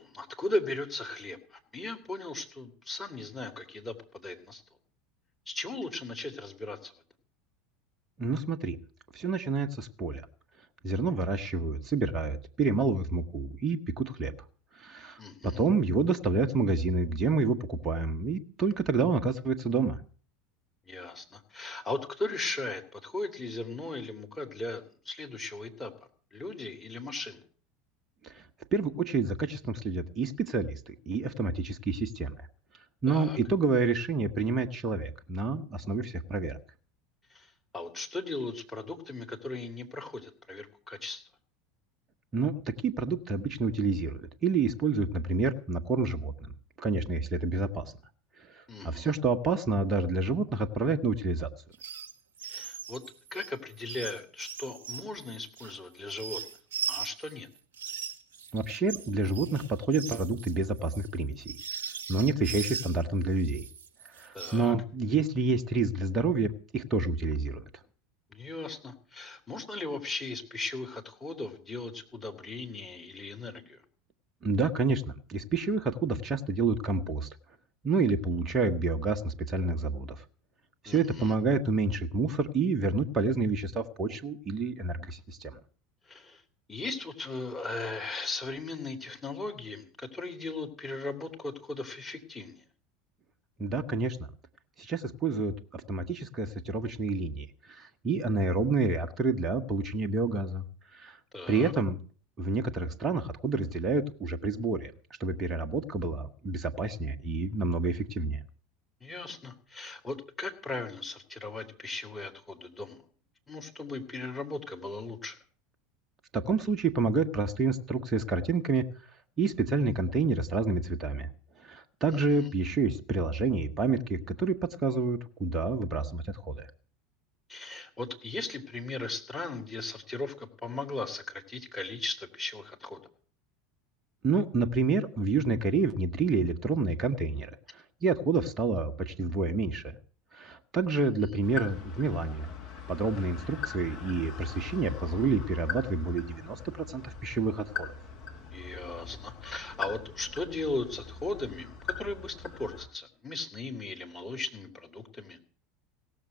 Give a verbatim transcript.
Откуда берется хлеб? Я понял, что сам не знаю, как еда попадает на стол. С чего лучше начать разбираться в этом? Ну смотри, все начинается с поля. Зерно выращивают, собирают, перемалывают муку и пекут хлеб. Мгм. Потом его доставляют в магазины, где мы его покупаем, и только тогда он оказывается дома. Ясно. А вот кто решает, подходит ли зерно или мука для следующего этапа? Люди или машины? В первую очередь за качеством следят и специалисты, и автоматические системы. Но Так. итоговое решение принимает человек на основе всех проверок. А вот что делают с продуктами, которые не проходят проверку качества? Ну, такие продукты обычно утилизируют или используют, например, на корм животным. Конечно, если это безопасно. А все, Мгм. что опасно, даже для животных, отправляют на утилизацию. Вот как определяют, что можно использовать для животных, а что нет? Вообще, для животных подходят продукты без опасных примесей, но не отвечающие стандартам для людей. Так, Но если есть риск для здоровья, их тоже утилизируют. ясно. Можно ли вообще из пищевых отходов делать удобрения или энергию? Да, конечно, из пищевых отходов часто делают компост, ну или получают биогаз на специальных заводах. Все это Мгм. помогает уменьшить мусор и вернуть полезные вещества в почву или энергосистему. Есть вот э, э, современные технологии, которые делают переработку отходов эффективнее. Да, конечно. Сейчас используют автоматические сортировочные линии и анаэробные реакторы для получения биогаза. При Так. этом в некоторых странах отходы разделяют уже при сборе, чтобы переработка была безопаснее и намного эффективнее. Ясно. Вот как правильно сортировать пищевые отходы дома? Ну, чтобы переработка была лучше. В таком случае помогают простые инструкции с картинками и специальные контейнеры с разными цветами. Также Мгм. еще есть приложения и памятки, которые подсказывают, куда выбрасывать отходы. Вот есть ли примеры стран, где сортировка помогла сократить количество пищевых отходов? Ну, например, в Южной Корее внедрили электронные контейнеры, и отходов стало почти вдвое меньше. Также, для примера, в Милане подробные инструкции и просвещение позволили перерабатывать более девяноста процентов пищевых отходов. Ясно. А вот что делают с отходами, которые быстро портятся? Мясными или молочными продуктами?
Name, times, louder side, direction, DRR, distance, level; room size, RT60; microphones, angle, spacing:
voice 1, 0.0-4.6 5.5-6.9 15.2-15.6 20.9-25.9 26.3-27.4 33.1-33.4 37.3-37.5 37.7-41.2 48.7-49.2 52.4-53.0 53.3-56.4 56.9-57.5 64.3-64.7 68.3-73.8 80.9-81.3 86.1-86.4 86.7-92.6 101.3-101.7 109.0-113.0 113.5-115.4 122.1-122.5 127.5-133.0 141.2-141.4 148.5-155.4, left 2 dB, 15° left, 4 dB, 2.6 m, -37 dB
voice 2, 8.2-8.8 9.1-10.2 10.8-14.3 14.8-20.0 28.2-28.4 28.7-32.3 33.0-36.6 42.3-46.5 46.8-47.9 48.6-51.5 58.5-61.6 62.1-63.7 64.2-67.6 74.4-77.3 77.8-80.2 80.8-85.6 93.6-94.2 94.8-97.5 97.8-100.6 100.9-101.2 101.5-102.0 102.4-104.9 105.2-108.4 116.3-118.8 119.4-121.3 121.6-126.7 134.2-137.5 138.0-140.0 140.3-142.5 142.9-147.9, right 3 dB, 30° right, 7 dB, 1.3 m, -29 dB
sound 1, 51.7-52.1 52.4-57.3 57.7-63.0 63.4-64.7, right 7 dB, 65° right, 1.1 m, -39 dB
sound 2, 141.4-152.9, left 6 dB, 45° left, 4.4 m, -40 dB
17.0 x 7.2 x 9.0 m, 0.43 s
figure-of-eight pair, 75°, 0 cm